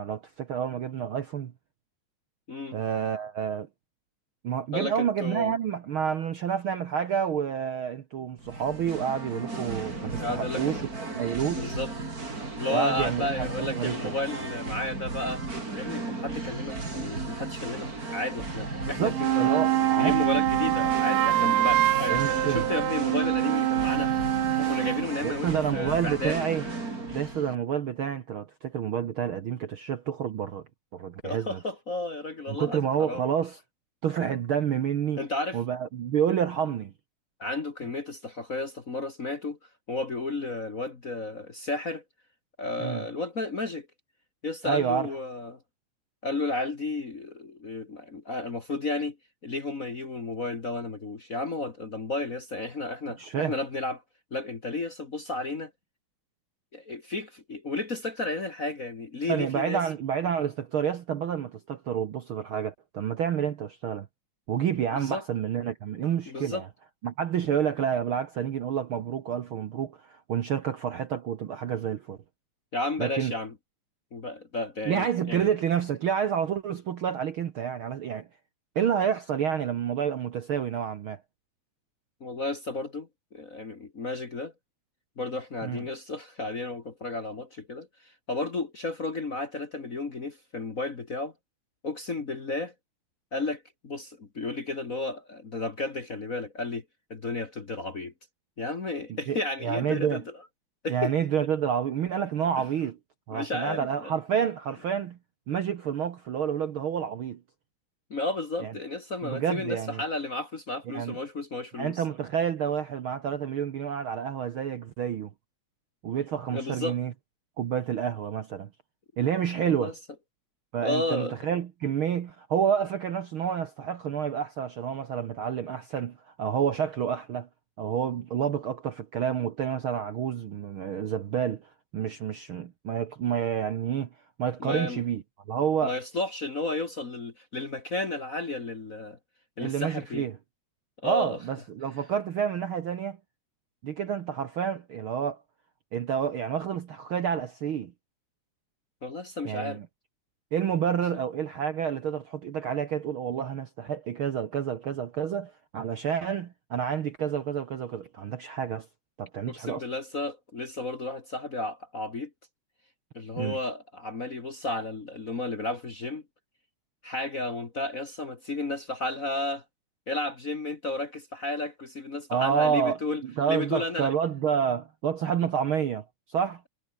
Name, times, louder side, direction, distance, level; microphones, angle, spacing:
voice 1, 0.0-1.5 2.7-3.7 4.4-10.8 11.1-11.7 12.7-14.1 18.9-20.2 22.1-22.6 25.2-26.7 27.1-30.6 30.9-31.6 32.5-33.6 34.0-35.2 35.5-36.9 42.8-43.1 44.6-45.1 53.2-53.5 59.3-64.1 64.5-66.7 67.0-72.2 73.0-73.3 74.8-78.3 78.7-81.2 85.6-85.8 99.1-100.2 100.9-103.0 103.3-105.2 105.5-107.4 108.6-108.7 109.2-110.0 110.9-111.2 111.8-115.3 116.0-117.1 117.6-118.7 119.2-119.9 120.7-127.5 127.8-134.1 134.4-135.2 135.5-135.9 139.6-140.3 141.0-143.2 143.8-145.4 145.9-147.9 149.4-149.9 150.5-158.9 159.2-159.8 163.4-163.6 172.3-176.6, right 8 dB, 60° right, 1.5 m, -29 dB
voice 2, 2.5-2.8 4.7-5.5 10.1-10.8 11.6-11.9 12.6-15.4 15.7-19.6 20.0-24.1 24.5-26.5 31.2-33.2 35.2-35.6 37.4-39.6 39.9-42.0 42.6-43.9 44.4-45.6 46.2-49.2 49.4-54.0 54.3-55.7 56.7-59.8 64.9-65.2 66.3-66.6 72.7-73.5 74.1-75.5 82.2-84.5 85.2-91.3 91.8-92.7 93.3-96.8 97.1-98.1 98.6-100.2 100.8-101.1 103.3-104.1 108.1-112.0 116.5-117.0 119.6-119.9 120.8-121.4 134.6-135.0 135.8-139.2 139.6-140.2 141.0-141.4 149.0-149.8 159.5-162.3 163.1-166.2 167.0-169.6 170.1-173.2 173.5-174.1, left 2 dB, 35° left, 1.6 m, -33 dB
Singing, 8.4-27.5, right 3 dB, 25° right, 4.5 m, -35 dB
sound 1, 18.9-25.1, right 13 dB, 90° right, 1.1 m, -25 dB
omnidirectional pair, 3.6 m